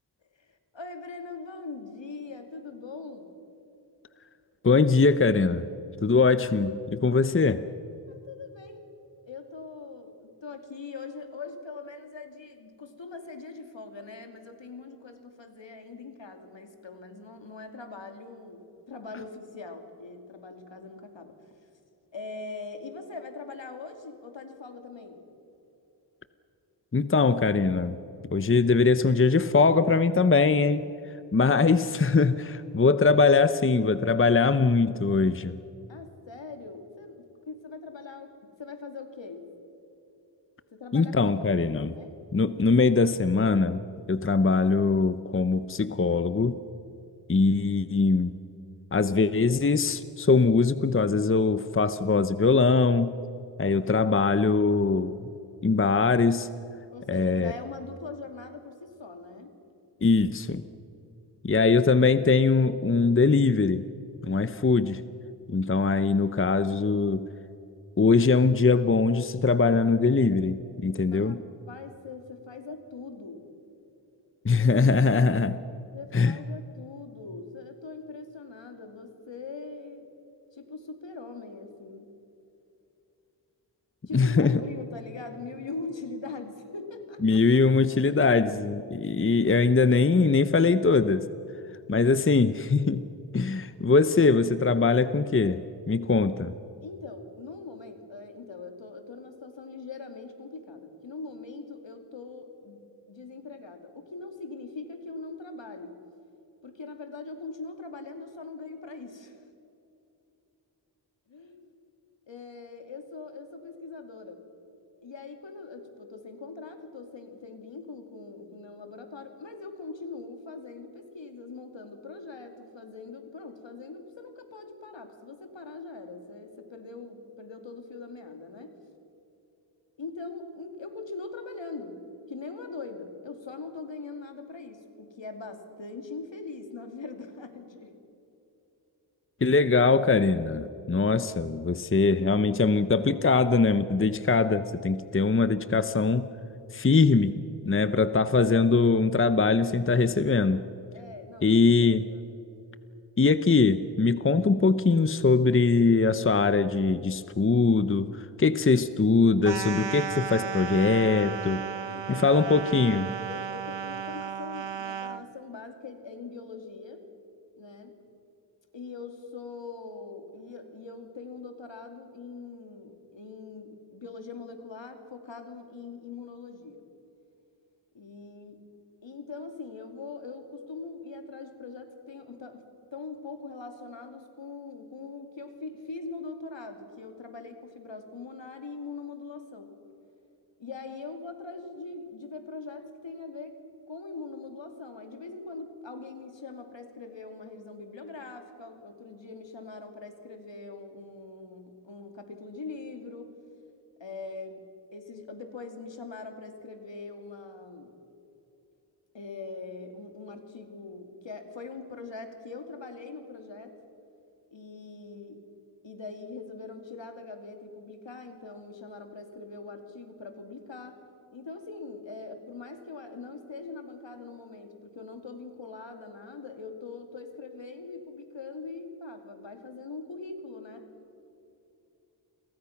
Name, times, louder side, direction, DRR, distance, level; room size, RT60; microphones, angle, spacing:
voice 1, 0.4-3.3 8.1-8.8 9.2-21.5 22.1-25.2 35.9-38.3 38.6-39.5 40.7-42.1 56.9-59.5 71.1-71.4 71.7-73.5 75.9-80.1 80.5-82.1 84.1-87.4 96.8-102.8 103.1-106.0 106.6-109.5 111.3-111.7 112.3-114.4 115.0-128.7 130.0-132.0 132.3-137.9 150.9-152.2 161.7-162.8 163.3-167.0 167.6-168.0 168.7-176.8 177.9-178.6 179.0-182.6 182.9-189.7 190.6-193.5 193.9-203.3 204.0-204.6 204.9-207.9 209.1-213.7 214.5-215.4 215.8-221.0 221.3-230.9, left 4 dB, 80° left, 6 dB, 2.7 m, -42 dB
voice 2, 4.6-5.7 6.0-7.6 26.9-28.0 28.3-30.8 31.3-35.6 40.9-41.9 42.3-46.6 47.3-48.3 48.9-53.2 53.6-55.2 55.6-56.5 57.1-57.5 60.0-60.6 61.4-63.8 64.2-65.0 65.5-67.3 68.0-71.4 74.4-75.6 76.1-76.3 84.1-84.5 87.2-91.3 91.9-93.0 93.3-96.5 139.4-146.3 146.7-150.6 151.4-152.0 153.2-161.7 162.1-163.1, left 4 dB, 30° left, 13 dB, 0.8 m, -22 dB
sound 1, 159.4-165.2, right 8 dB, 75° right, 1.0 m, -34 dB
30.0 x 23.0 x 6.0 m, 2.8 s
wide cardioid pair, 70°, 44 cm